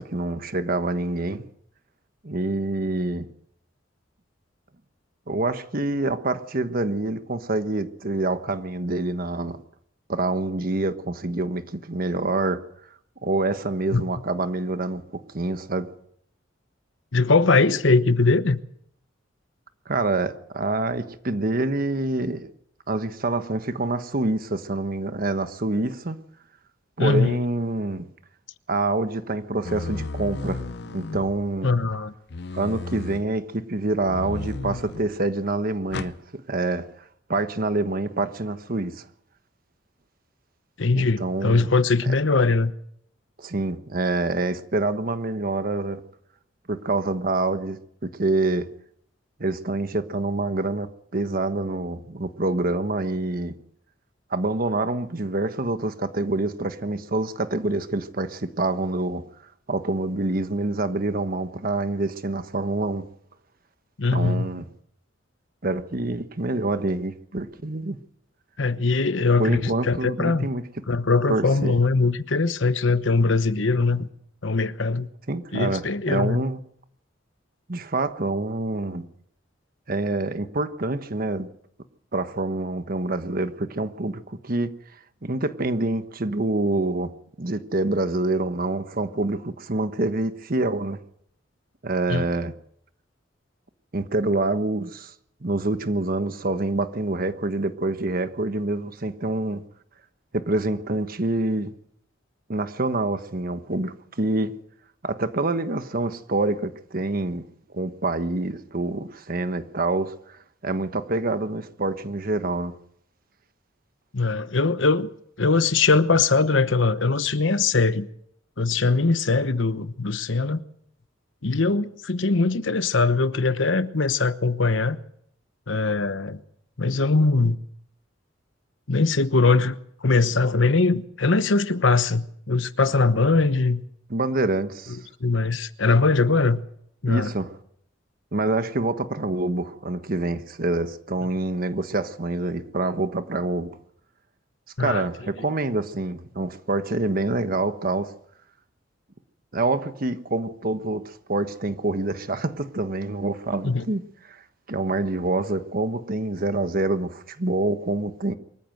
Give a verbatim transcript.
que não chegava ninguém. E eu acho que a partir dali ele consegue trilhar o caminho dele na para um dia conseguir uma equipe melhor, ou essa mesmo acabar melhorando um pouquinho, sabe? De qual país que é a equipe dele? Cara, a equipe dele, as instalações ficam na Suíça, se eu não me engano, é na Suíça, Uhum. porém a Audi está em processo de compra, então Ah, ano que vem a equipe vira Audi e passa a ter sede na Alemanha, é, parte na Alemanha e parte na Suíça. entendi. Então isso Então, pode ser que melhore, né? sim, é, é esperado uma melhora por causa da Audi, porque eles estão injetando uma grana pesada no, no programa e abandonaram diversas outras categorias, praticamente todas as categorias que eles participavam do automobilismo, eles abriram mão para investir na Fórmula Um. Uhum. Então, espero que, que melhore aí, porque É, e eu por acredito que até enquanto não para tem muito o que a própria Fórmula torcer. Um é muito interessante, né? Ter um brasileiro, né? É um mercado Sim, que eles cara, é perderam, né? um, de fato, é um, é importante, né, para a Fórmula Um ter um brasileiro, porque é um público que, independente do, de ter brasileiro ou não, foi um público que se manteve fiel, né? Hum, Interlagos, nos últimos anos, só vem batendo recorde depois de recorde, mesmo sem ter um representante nacional, assim. É um público que, até pela ligação histórica que tem com o país, do Senna e tal, é muito apegado no esporte no geral, né? é, eu, eu, eu assisti ano passado, né? Aquela, eu não assisti nem a série. Eu assisti a minissérie do, do Senna e eu fiquei muito interessado, viu? Eu queria até começar a acompanhar, mas eu não, nem sei por onde começar também. Nem, eu nem sei onde que passa. Eu, se passa na Band, não Bandeirantes, sei mais. É na Band agora? Ah, isso. Mas acho que volta pra Globo ano que vem. Eles estão em negociações aí pra voltar pra Globo. Mas, ah, cara, entendi. recomendo assim. É um esporte aí bem legal, tal. É óbvio que, como todo outro esporte, tem corrida chata também. Não vou falar que, que é um mar de rosa. Como tem zero a zero no futebol, como tem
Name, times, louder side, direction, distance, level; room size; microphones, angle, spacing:
voice 1, 0.0-1.4 2.2-3.3 5.3-9.6 10.1-12.6 13.2-15.9 19.9-22.5 22.9-26.2 27.0-28.1 28.7-31.7 32.5-36.8 37.3-39.0 40.9-41.7 42.0-42.1 43.4-46.0 46.7-48.7 49.4-53.6 54.3-59.2 59.7-63.1 64.1-64.7 65.6-68.0 69.4-70.6 71.3-71.7 75.3-76.6 77.7-79.1 79.9-81.5 82.1-84.7 85.2-87.1 87.4-91.0 91.8-92.5 93.9-95.1 95.4-99.6 100.3-101.7 102.5-104.6 105.0-107.4 107.7-112.7 134.1-135.0 137.1-137.5 138.3-143.7 144.8-148.1 149.5-154.0 154.3-154.4 154.7-158.3, right 2 dB, 50° right, 1.3 m, -26 dB
voice 2, 17.1-18.6 27.0-27.4 31.6-32.1 40.8-42.7 64.0-64.5 68.6-70.5 70.9-74.1 74.4-75.1 75.5-76.4 92.1-92.3 114.1-115.1 115.4-118.1 118.6-120.6 121.4-125.0 125.7-126.4 126.8-127.6 128.9-133.8 135.2-136.6 137.0-137.3 144.8-145.1 153.6-153.8, left 3 dB, 85° left, 1.0 m, -21 dB
sound 1, 29.6-31.6 32.3-33.3 34.1-35.1 35.9-36.2, left 3 dB, 60° left, 0.8 m, -33 dB
24.5 x 14.0 x 7.9 m
head